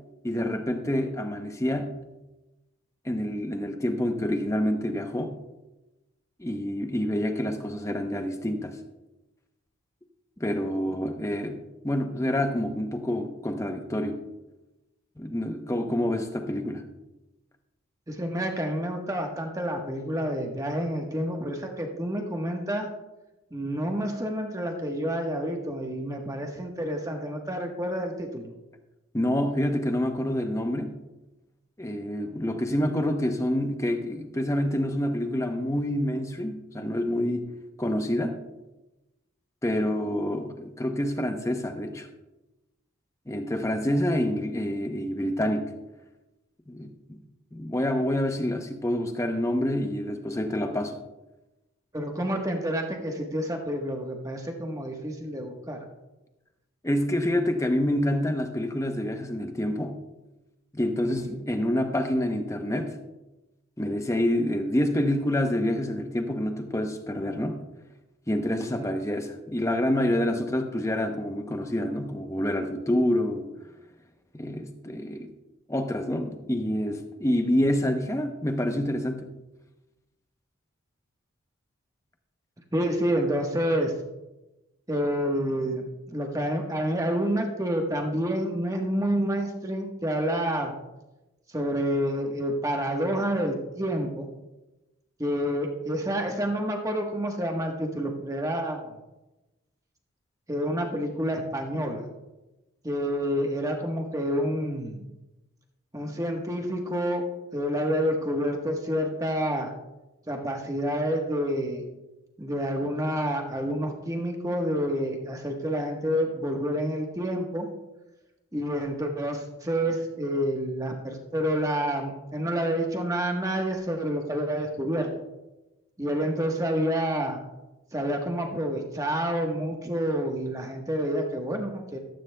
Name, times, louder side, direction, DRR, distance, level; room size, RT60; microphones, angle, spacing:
voice 1, 0.2-1.9 3.0-5.3 6.4-8.8 10.4-14.2 15.2-16.8 29.1-30.9 31.8-37.5 37.8-38.4 39.6-42.1 43.3-45.7 46.7-47.2 47.5-51.0 56.8-60.0 60.7-63.0 63.8-67.6 68.3-73.5 74.3-75.3 75.7-79.3, left 1 dB, 15° left, 5 dB, 0.7 m, -27 dB
voice 2, 18.1-22.9 23.5-28.5 51.9-55.8 61.0-61.3 68.8-68.9 82.7-83.9 84.9-90.8 91.5-94.3 95.2-98.9 100.5-102.1 102.8-105.0 105.9-107.2 107.5-109.7 110.3-111.8 112.4-117.7 118.5-125.1 126.0-127.4 127.9-132.0, equal, 15° right, 2 dB, 1.2 m, -28 dB
14.5 x 13.5 x 2.2 m, 1.0 s
head